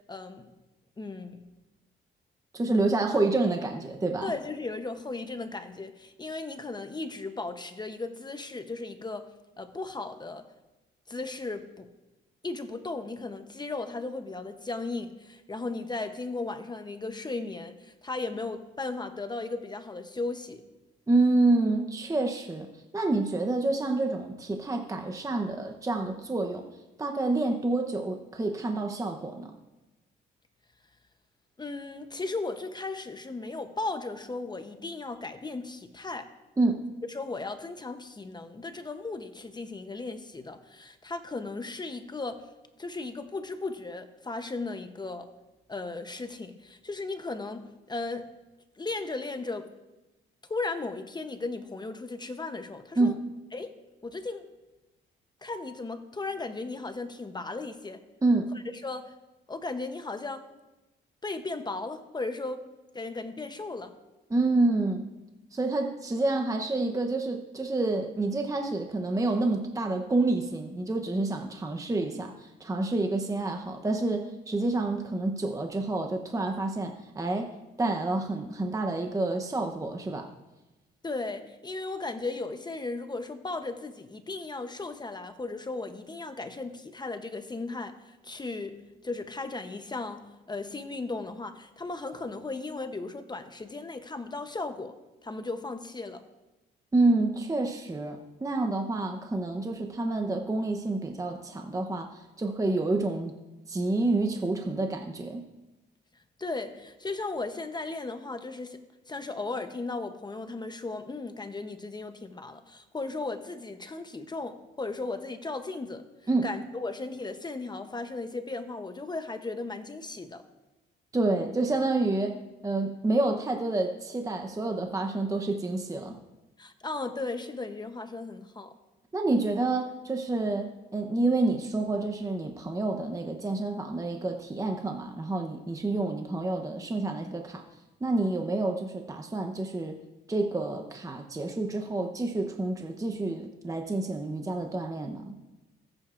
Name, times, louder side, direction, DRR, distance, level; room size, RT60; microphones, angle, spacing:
voice 1, 0.1-0.5 1.0-1.4 4.2-9.3 9.6-10.4 11.1-11.9 12.4-20.6 31.6-36.3 37.1-42.4 42.8-45.3 45.7-48.3 48.8-49.7 50.5-53.1 53.5-53.7 54.0-54.4 55.4-58.0 58.8-59.1 59.5-60.4 61.2-62.6 62.9-63.9 81.0-88.8 89.0-94.9 95.2-96.2 106.4-108.8 109.1-116.0 116.4-120.4 126.6-128.7, left 3 dB, 20° left, 8 dB, 0.8 m, -36 dB
voice 2, 2.5-4.3 21.1-22.7 22.9-26.7 27.0-29.5 36.6-36.8 53.0-53.2 58.2-58.6 64.3-65.0 65.5-77.5 77.8-80.3 96.9-103.3 103.7-105.5 116.3-116.5 121.1-126.2 129.1-137.6 138.0-140.0 140.3-145.4, right 2 dB, 15° right, 4 dB, 0.8 m, -28 dB
19.0 x 8.8 x 2.5 m, 1.1 s
cardioid pair, 90°, 20 cm